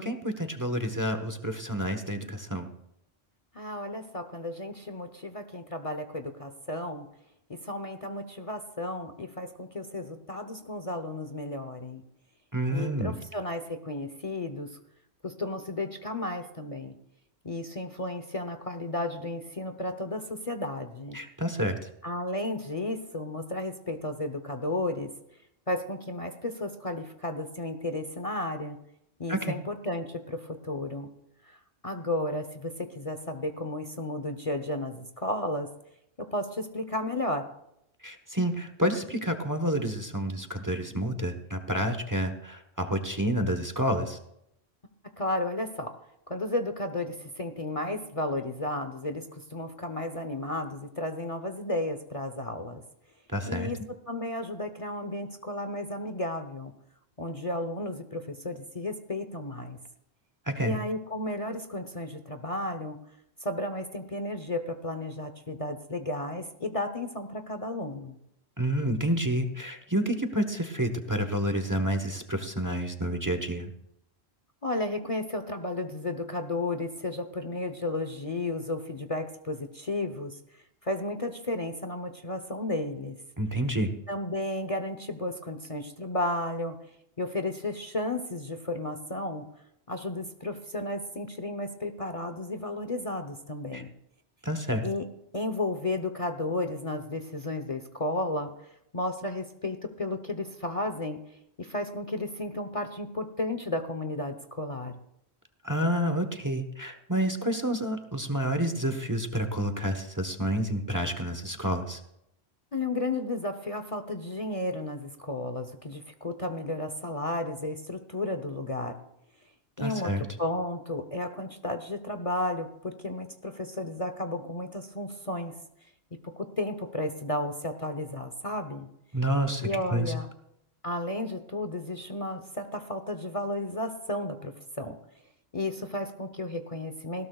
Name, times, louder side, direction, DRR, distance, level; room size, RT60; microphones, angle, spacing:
voice 1, 0.0-2.7 12.5-13.2 21.1-21.9 29.3-29.6 38.0-44.2 53.3-53.7 60.5-60.7 68.6-73.7 83.4-83.9 93.7-93.8 94.4-94.8 105.6-112.0 119.8-120.3 129.1-130.1, equal, 20° right, 7 dB, 1.1 m, -29 dB
voice 2, 3.5-7.1 7.5-12.0 12.7-14.7 15.2-16.9 17.4-21.2 22.0-25.1 25.7-28.8 29.2-31.1 31.5-35.7 36.3-37.4 45.2-45.9 46.3-52.8 53.5-53.8 54.1-56.7 57.2-59.8 60.6-63.0 63.4-68.2 74.6-80.4 80.8-83.2 84.1-86.7 87.2-89.4 89.9-93.9 94.8-95.1 95.3-98.5 98.9-101.2 101.6-104.9 112.7-119.0 119.8-125.5 126.4-128.9 129.6-130.3 130.8-134.9 135.5-137.3, left 1 dB, 35° left, 7 dB, 0.9 m, -33 dB
19.5 x 16.5 x 2.4 m, 0.79 s
omnidirectional pair, 1.1 m